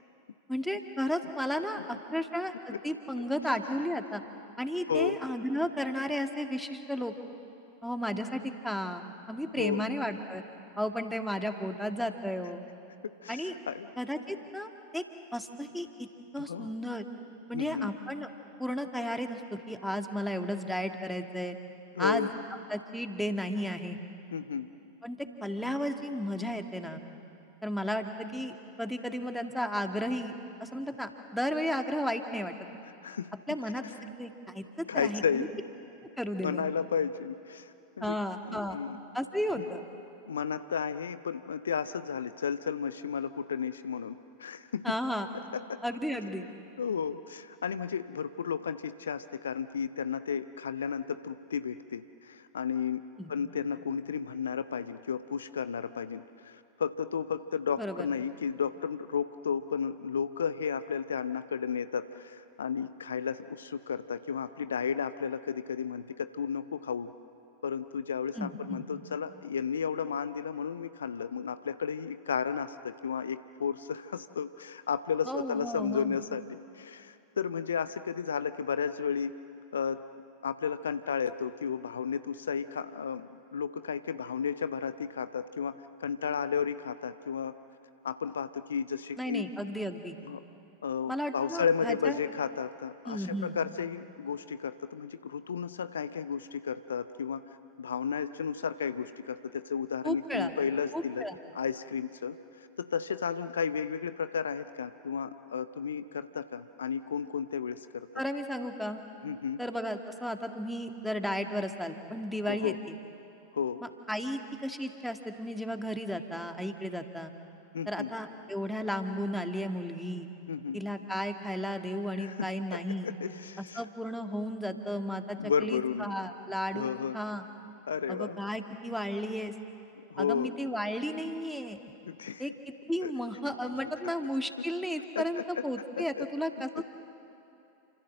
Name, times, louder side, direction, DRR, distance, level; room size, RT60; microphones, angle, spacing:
voice 1, 0.5-4.2 4.6-7.1 7.8-10.4 10.8-12.6 13.3-13.5 14.0-15.0 15.3-16.1 16.3-17.0 17.5-18.3 18.6-19.4 19.7-21.6 22.0-22.3 22.7-24.0 25.0-27.0 27.6-30.3 30.6-32.5 33.5-33.8 34.1-34.6 34.9-35.5 36.2-36.6 38.0-38.8 39.1-39.8 44.8-45.3 45.8-46.5 53.2-53.3 57.8-58.1 68.4-68.9 75.3-76.2 89.2-90.2 91.1-92.2 93.1-93.6 100.0-100.5 100.9-101.4 108.2-109.0 109.6-112.7 114.1-117.3 117.9-120.3 120.7-123.1 123.8-127.5 128.1-129.5 130.2-131.8 132.4-132.5 132.9-136.8, equal, ahead, 5 dB, 2.0 m, -34 dB
voice 2, 4.9-5.2 9.6-9.9 13.0-13.9 16.5-16.7 17.5-17.9 22.0-22.3 24.3-24.7 33.0-33.4 34.9-35.5 36.4-38.2 38.5-39.0 39.6-39.7 40.3-44.9 45.5-45.8 46.8-53.0 53.3-67.1 67.6-79.3 79.7-80.0 80.4-87.5 88.0-89.5 90.3-90.4 90.8-97.4 97.8-101.3 101.5-102.4 102.8-108.1 109.2-109.6 112.5-112.8 113.5-113.8 117.7-118.1 120.5-120.8 122.2-123.8 125.4-126.1 126.7-127.2 127.9-128.4 130.0-130.5 132.1-132.6 133.0-133.1 134.0-134.1 135.1-136.3, left 7 dB, 70° left, 13 dB, 0.7 m, -33 dB
29.5 x 26.5 x 7.7 m, 2.8 s
figure-of-eight pair, 90°, 0 cm